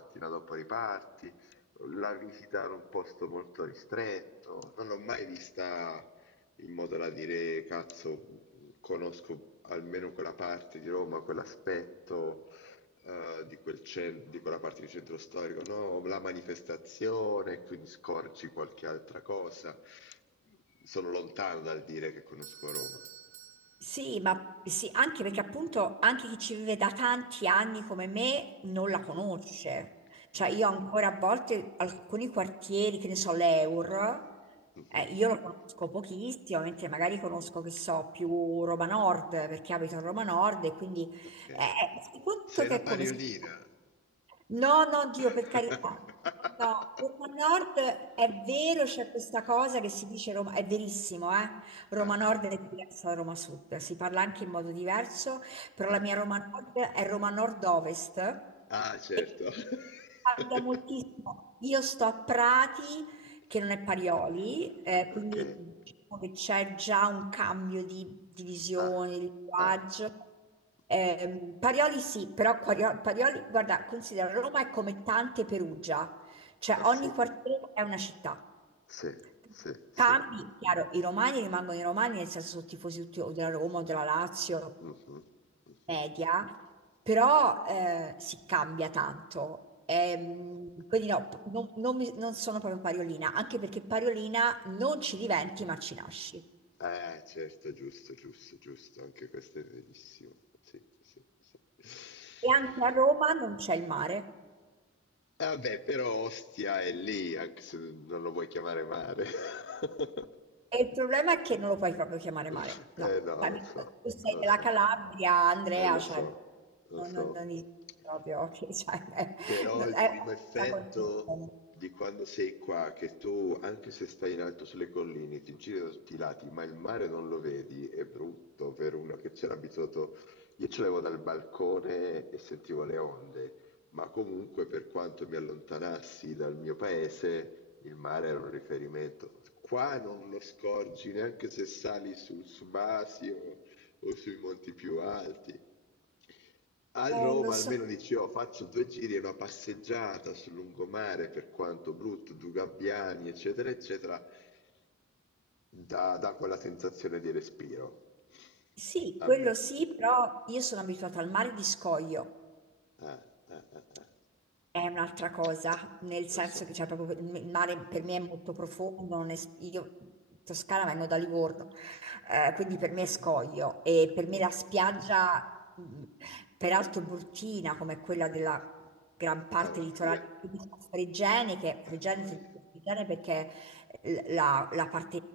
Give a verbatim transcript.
mattina dopo riparti, la visita in un posto molto ristretto, non l'ho mai vista in modo da dire cazzo, conosco almeno quella parte di Roma, quell'aspetto eh, di quel cen- di quella parte di centro storico, no? La manifestazione, quindi scorgi qualche altra cosa. Sono lontano dal dire che conosco Roma. Sì, ma sì, anche perché appunto anche chi ci vive da tanti anni come me non la conosce. Cioè io ancora a volte alcuni quartieri, che ne so, l'Eur, eh, Mhm. io lo conosco pochissimo, mentre magari conosco, che so, più Roma Nord, perché abito a Roma Nord e quindi Ok. eh, eh, conto Sei una che conosco. bariolina. No, no, Dio, per carità. No, Roma Nord è vero, c'è questa cosa che si dice Roma, è verissimo, eh? Ah, Roma ah. Nord è diversa da Roma Sud, si parla anche in modo diverso, però la mia Roma Nord è Roma Nord-Ovest Ah, e certo. cambia moltissimo. Io sto a Prati, che non è Parioli, eh, Ok. quindi diciamo che c'è già un cambio di, di Ah, visione, di ah. linguaggio. Ehm, Parioli sì, però Quario- Parioli, guarda, considera Roma è come tante Perugia, cioè Eh ogni sì, quartiere è una città. sì, sì, sì. Cambi, chiaro, i romani rimangono i romani, nel senso sono tifosi tutti o della Roma o della Lazio, Mhm, mhm. media, però eh, si cambia tanto. Ehm, quindi no, non, non mi- non sono proprio Pariolina, anche perché Pariolina non ci diventi ma ci nasci. Eh, certo, giusto, giusto, giusto, anche questo è verissimo. Sì, sì, sì. E anche a Roma non c'è il mare. Vabbè, però Ostia è lì, anche se non lo vuoi chiamare mare. E il problema è che non lo puoi proprio chiamare mare. Eh No, no, Cioè, lo so, tu sei lo della so, Calabria, eh, Andrea, lo cioè, so, lo non, non, so. non esiste proprio, che- cioè, è, Però il è primo una effetto concezione. di quando sei qua, che tu, anche se stai in alto sulle colline, ti giri da tutti i lati, ma il mare non lo vedi, è brutto per uno che c'era abituato. Io ce l'avevo dal balcone e sentivo le onde, ma comunque per quanto mi allontanassi dal mio paese, il mare era un riferimento. Qua non lo scorgi neanche se sali sul Subasio o sui monti più alti. A Eh, lo Roma so. almeno dici, oh, faccio due giri e una passeggiata sul lungomare, per quanto brutto, due gabbiani, eccetera, eccetera, dà, dà quella sensazione di respiro. Sì, A quello me. sì, però io sono abituata al mare di Scoglio. Ah, ah, ah, ah. È un'altra cosa, nel Lo senso so. che c'è proprio il mare per me è molto profondo, non è- io in Toscana vengo da Livorno, eh, quindi per me è scoglio e per me la spiaggia, mh, peraltro bruttina come quella della gran Ah, parte oddio. litorale di Fregene, che Fregene, si dice Fregene perché eh, la, la parte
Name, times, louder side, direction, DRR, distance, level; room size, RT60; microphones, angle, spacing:
voice 1, 0.0-6.0 6.6-20.2 20.5-23.0 28.9-29.0 30.3-30.4 34.8-35.1 41.5-41.7 42.5-43.7 45.2-45.8 46.2-46.7 52.0-52.3 55.9-56.0 58.7-60.5 65.1-65.6 68.8-69.0 69.6-69.7 76.8-77.1 78.9-79.2 79.5-79.8 80.1-80.2 84.8-85.2 85.7-85.8 96.8-100.3 100.7-100.8 101.8-102.5 105.4-110.3 112.5-113.9 114.3-114.7 115.8-116.3 116.9-117.4 119.5-121.3 121.8-133.5 133.9-137.5 137.8-139.3 139.6-145.6 146.3-146.5 146.9-154.5 155.7-158.0 158.3-158.5 159.2-159.5 163.0-164.1 166.3-166.6 172.8-172.9 174.3-174.4 179.6-180.2 181.9-182.4, left 3 dB, 60° left, 10 dB, 0.8 m, -37 dB
Bell / Doorbell, 22.4-24.1, right 11 dB, 80° right, 1.1 m, -45 dB
voice 2, 23.8-34.2 34.9-43.1 44.5-46.0 46.6-46.8 47.2-58.4 60.2-65.7 66.1-70.1 70.9-78.4 80.0-84.7 85.9-86.5 87.1-89.6 89.9-96.4 102.4-104.3 110.7-113.1 113.4-113.6 114.0-116.3 117.0-117.6 118.0-120.1 120.6-120.8 121.3-121.5 147.1-147.6 158.8-162.3 164.7-169.9 170.5-175.4 175.8-178.6 179.2-180.2 180.9-182.4 182.9-185.2, right 4 dB, 30° right, 13 dB, 0.7 m, -31 dB
22.0 x 15.5 x 9.7 m, 1.4 s
head